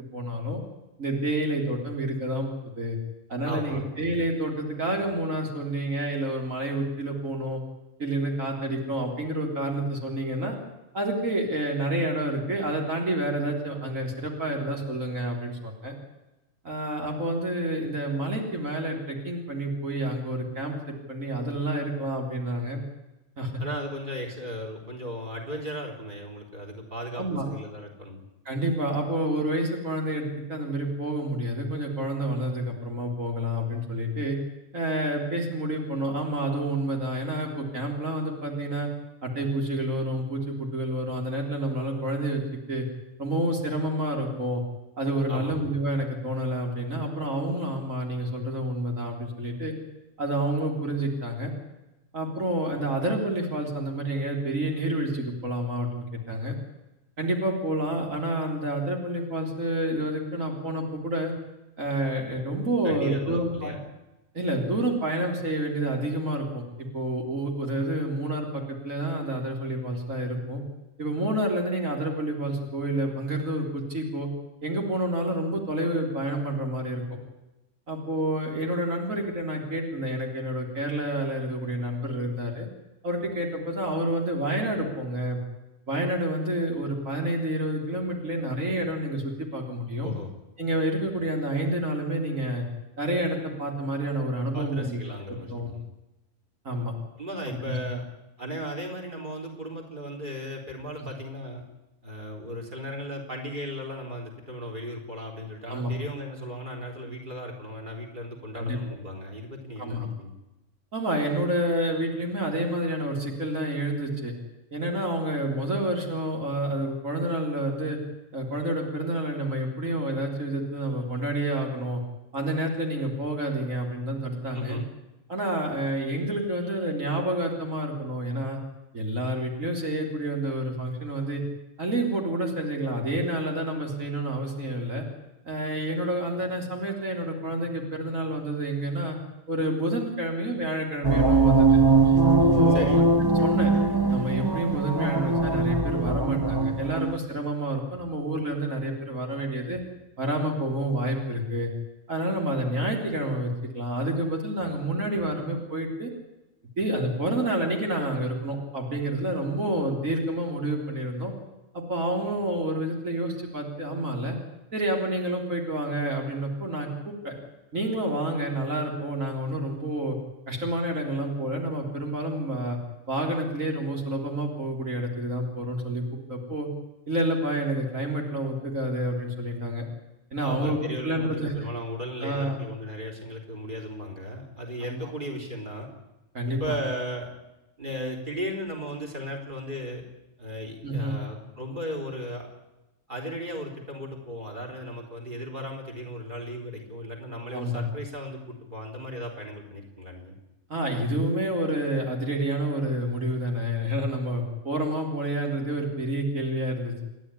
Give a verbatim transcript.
போனாலும், இந்த தேயிலை தோட்டம் இருக்க தான் போகுது. அதனால ஆமா. நீங்க தேயிலை தோட்டத்துக்காக மூணார் சொன்னீங்க, இல்ல ஒரு மலை உச்சியில போணும், சில்லுன்னு காத்தடிக்கும் அப்படிங்கிற ஒரு காரணத்த சொன்னீங்கன்னா, அதுக்கு அ நெறைய இடம் இருக்கு. அத தாண்டி வேற ஏதாச்சும் அங்க சிறப்பா இருந்தா சொல்லுங்க அப்படின்னு சொன்னேன். ஆ அப்போ வந்து இந்த மலைக்கு மேல ட்ரெக்கிங் பண்ணி போய் அங்க ஒரு கேம்ப் செட் பண்ணி அதுலலாம் இருக்கலாம் அப்படின்னாங்க. ஆனா அது கொஞ்சம் எக்ஸ் கொஞ்சம் அட்வென்ச்சரா இருக்குமே உங்களுக்கு. அதுக்கு பாதுகாப்பு ஆமா. சரியில்ல தானே இருக்கணும். கண்டிப்பா. அப்போ ஒரு வயசு குழந்தைய எடுத்துக்கிட்டு அந்த மாரி போக முடியாது. கொஞ்சம் குழந்தை வளர்ந்ததுக்கு அப்புறமா போகலாம் அப்படின்னு சொல்லிட்டு, அ பேசி முடிவு பண்ணோம். ஆமா, அதுவும் உண்மைதான். ஏன்னா, இப்போ கேம்ப்லாம் வந்து பார்த்தீங்கன்னா, அட்டை பூச்சிகள் வரும், பூச்சி புட்டுகள் வரும். அந்த நேரத்தில நம்மளால குழந்தைய வச்சுக்கிட்டு ரொம்பவும் சிரமமா இருக்கும். அது ஒரு நல்ல ஆமா. முடிவா எனக்கு தோணல அப்படின்னா, அப்புறம் அவங்களும் ஆமா நீங்க சொல்றதும் உண்மைதான் அப்படின்னு சொல்லிட்டு, அத அவங்களும் புரிஞ்சுக்கிட்டாங்க. அப்புறம் இந்த அதரப்பள்ளி ஃபால்ஸ் அந்த மாரி எங்கேயாவது பெரிய நீர்வீழ்ச்சிக்கு போலாமா அப்படின்னு கேட்டாங்க. கண்டிப்பா போலாம். ஆனா, அந்த அதிரப்பள்ளி ஃபால்ஸு இதுவரைக்கும் நான் போனப்போ கூட, அ ரொம்ப தண்ணீர் அந்த தூரம் அளவுக்கு ப இல்லையா? இல்ல தூரம் பயணம் செய்ய வேண்டியது அதிகமா இருக்கும். இப்போ ஊ அதாவது மூணார் பக்கத்துல தான் அந்த அதிரப்பள்ளி ஃபால்ஸ்லாம் இருக்கும். இப்போ மூணார்லேருந்து நீங்க அதிரப்பள்ளி ஃபால்ஸுக்கோ, இல்ல அங்கேருந்து ஒரு கொச்சிக்கோ, எங்க போணும்னாலும் ரொம்ப தொலைவு பயணம் பண்ற மாரி இருக்கும். அப்போ என்னோட நண்பர்கிட்ட நான் கேட்டிருந்தேன். எனக்கு என்னோட கேரளால இருக்கக்கூடிய நண்பர் இருந்தாரு. அவர்ட்ட கேட்டப்ப தான் அவரு வந்து வயநாடு போங்க. வயநாடு வந்து ஒரு பதினைந்து, இருபது கிலோமீட்டர்லயே நெறைய இடம் நீங்க சுத்தி பார்க்க முடியும். ஓஹோ! நீங்க இருக்கக்கூடிய அந்த ஐந்து நாளுமே நீங்க நெறைய இடத்த பார்த்த மாரியான ஒரு அனுபவம் பார்த்து உங்களுக்கு ரசிக்கலாங்கிற மாரி கிடைக்கும். சொல்றீங்க. ஆமா. உண்மதான். இப்ப அப்படின்னு சொன்னாங்க. அதே அதே மாரி நம்ம வந்து குடும்பத்தில வந்து பெரும்பாலும் பார்த்தீங்கன்னா, அ ஒரு சில நேரங்கள்ல பண்டிகைகள்லாம் நம்ம வந்து திட்டமிடுவோம் வெளியூர் போலாம் அப்படின்னு சொல்லிட்டு. ஆனா ஆமா. பெரியவங்க என்ன சொல்லுவாங்கன்னா, அந்நேரத்தில வீட்ல தான் இருக்கணும். ஏன்னா வீட்ல இருந்து கண்டிப்பா. கொண்டாடணும்பாங்க. இத பத்தி நீங்க என்ன ஆமா. நினைக்கிறீங்க? ஆமா. என்னோட வீட்லயுமே அதே மாதிரியான ஒரு சிக்கல் தான் எழுந்துச்சு. என்னன்னா, அவங்க மொத வருஷம் அ குழந்த நாள்ல வந்து அ குழந்தையோட பிறந்த நாள நம்ம எப்படியும் ஏதாச்சும் விதத்துல நம்ம கொண்டாடியே ஆகணும். அந்த நேரத்துல நீங்க போகாதீங்க அப்படின்னு தான் தடுத்தாங்க. ம்ஹ்ம். ஆனா, அ எங்களுக்கு வந்து அது ஞாபகார்த்தமா இருக்கணும். ஏன்னா, எல்லார் வீட்லயும் செய்யக்கூடிய அந்த ஒரு ஃபங்ஷன் வந்து லீவ் போட்டு கூட செஞ்சுக்கலாம். அதே நாள்ல தான் நம்ம செய்யணும்னு அவசியம் இல்ல. அ என்னோட அந்த நே சமயத்துல என்னோட குழந்தைக்கு பிறந்தநாள் வந்தது எங்கன்னா, ஒரு புதன்கிழமையும், வியாழக்கிழமையும் வந்தது. அப்போ சரி. அவர்ட்ட சொன்னேன். நம்ம எப்படியும் புதன், வியாழன் வச்சா நெறைய பேர் வரமாட்டாங்க. எல்லாருக்கும் சிரமமா இருக்கும். நம்ம ஊர்ல இருந்து நெறைய பேர் வர வேண்டியது, வராம போகவும் வாய்ப்பு இருக்கு. அதனால நம்ம அத ஞாயிற்றுக்கிழமை வச்சுக்கலாம். அதுக்கு பதில் நாங்க முன்னாடி வாரமே போயிட்டு, தி அது பொறந்த நாள் அன்னைக்கு நாங்க அங்க இருக்கணும். அப்படிங்கிறதுல ரொம்ப தீர்க்கமா முடிவு பண்ணியிருந்தோம். அப்போ அவங்களும் ஒரு விதத்துல யோசிச்சு பார்த்துட்டு, ஆமால்ல, சரி அப்ப நீங்களும் போயிட்டு வாங்க அப்படின்னப்போ நான் கூப்பிட்டேன். நீங்களும் வாங்க நல்லாருக்கும். நாங்க ஒண்ணும் ரொம்ப கஷ்டமான இடங்கள்லாம் போல. நம்ம பெரும்பாலும் அ வாகனத்திலேயே ரொம்ப சுலபமா போகக்கூடிய இடத்துக்கு தான் போறோம்ன்னு சொல்லி கூப்பிட்டப்போ, இல்ல இல்லப்பா எனக்கு கிளைமேட்லாம் ஒத்துக்காது அப்படின்னு சொல்லிட்டாங்க. ஏன்னா ஆமா. அவங்க பெரியவர்களுக்கு வந்து கூப்பிடலன்றது பெரும்பாலும் அவங்க ஆ உடல்நிலை காரணங்கள் கொண்டு நெறைய விஷயங்களுக்கு முடியாதும்பாங்க. அது ஆமா. ஏற்கக்கூடிய விஷயம் தான். இப்ப கண்டிப்பா. நெ திடீர்னு நம்ம வந்து சில நேரத்தில வந்து அ அ ம்ஹ்ம். ரொம்ப ஒரு அதிரடியா ஒரு திட்டம் போட்டு போவோம். அதாவது நமக்கு வந்து எதிர்பாராம திடீர்னு ஒரு நாள் லீவ் கிடைக்கும். இல்லாட்டினா நம்மளே ஒரு ஆமா. சர்ப்ரைஸா வந்து கூட்டு போவோம். அந்த மாரி ஏதாவது பயணங்கள் பண்ணியிருக்கீங்களா நீங்க? ஆ இதுவுமே ஒரு அதிரடியான ஒரு முடிவு தானே. ஏன்னா நம்ம போறோமா, போலையான்றதே ஒரு பெரிய கேள்வியா இருந்துச்சு.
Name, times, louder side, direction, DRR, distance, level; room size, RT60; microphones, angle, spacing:
voice 1, 0.1-0.6 1.0-2.5 2.8-3.0 3.3-7.6 8.0-10.6 10.9-15.9 16.6-20.8 21.1-22.8 23.4-23.5 27.2-27.5 28.5-34.4 34.7-38.9 39.2-42.4 42.7-42.9 43.2-44.6 45.0-49.8 50.2-51.5 52.1-56.5 57.2-61.3 61.8-63.7 64.3-70.6 71.0-74.3 74.6-77.2 77.9-82.7 83.0-85.4 85.9-90.1 90.6-92.6 93.0-95.0 95.3-95.7 96.7-96.9 97.5-98.0 101.0-101.1 105.7-105.9 108.6-108.8 109.8-110.1 110.9-114.3 114.7-118.0 118.3-122.0 122.3-124.8 125.3-128.6 128.9-131.4 131.8-135.1 135.5-139.2 139.5-141.8 142.5-143.1 143.4-143.7 144.1-149.8 150.2-151.7 152.1-156.1 156.8-161.3 161.7-164.4 164.7-167.3 167.7-170.2 170.5-172.8 173.1-176.0 176.3-176.7 177.1-179.8 180.3-181.5 182.2-182.6 184.9-185.0 186.3-186.8 190.8-191.2 197.5-197.9 200.7-207.0, right 1 dB, 85° right, 1 dB, 4.0 m, -29 dB
voice 2, 3.4-3.9 23.6-28.2 45.3-45.6 62.8-63.8 90.0-90.3 94.5-95.9 97.2-98.0 98.4-101.6 102.0-110.3 124.5-124.9 142.7-143.0 180.4-185.9 186.5-187.3 187.8-190.0 190.4-192.5 193.1-200.4, equal, 40° right, 4 dB, 4.1 m, -36 dB
sound 1, 141.0-147.2, right 3 dB, 20° right, 0.8 m, -21 dB
29.0 x 11.5 x 9.9 m, 0.99 s
omnidirectional pair, 1.3 m